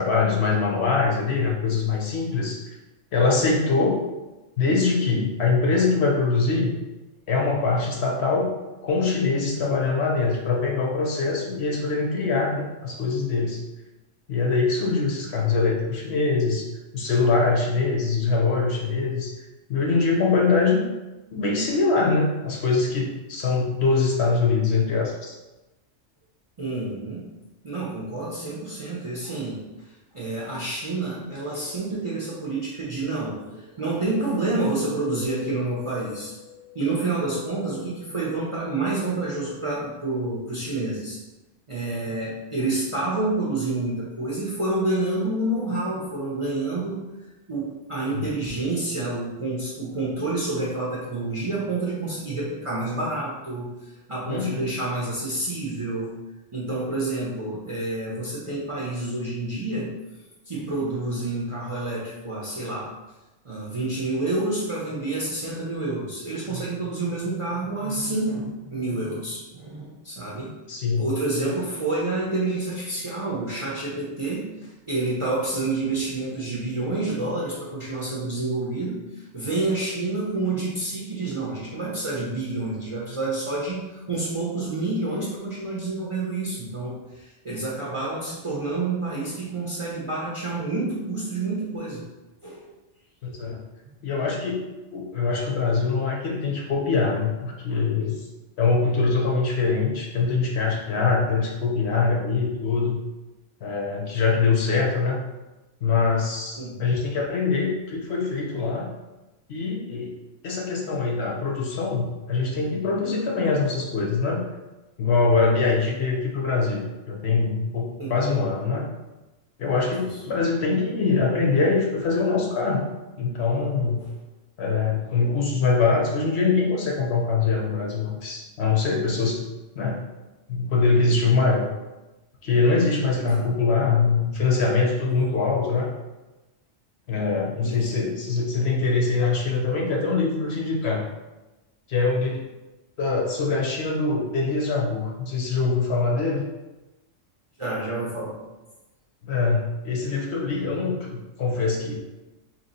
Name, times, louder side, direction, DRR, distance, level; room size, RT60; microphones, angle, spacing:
voice 1, 0.0-2.6 3.1-4.0 4.6-6.7 7.3-8.5 8.8-13.6 14.3-16.7 16.9-19.3 19.7-20.9 21.3-25.4 48.1-48.2 54.3-54.7 70.7-71.0 93.2-93.6 94.0-94.6 94.9-98.3 98.6-103.0 103.6-105.2 105.8-108.9 109.5-110.1 110.4-114.4 115.0-118.9 119.6-122.8 123.2-124.0 124.6-129.4 129.8-130.0 130.5-131.7 132.4-135.9 137.1-141.0 141.9-142.4 143.0-146.4 149.2-151.9, left 4 dB, 60° left, -1 dB, 0.9 m, -23 dB
voice 2, 26.6-27.3 27.6-29.6 30.1-41.2 41.7-47.1 47.5-53.7 54.1-56.2 56.5-59.9 60.5-62.9 63.4-70.6 71.0-92.0 92.4-92.7 106.6-106.9 118.0-118.3 120.0-120.1 133.2-133.5 137.6-138.1 147.6-148.4, right 2 dB, 35° right, -6 dB, 0.6 m, -28 dB
3.0 x 2.9 x 4.0 m, 1.1 s
omnidirectional pair, 1.3 m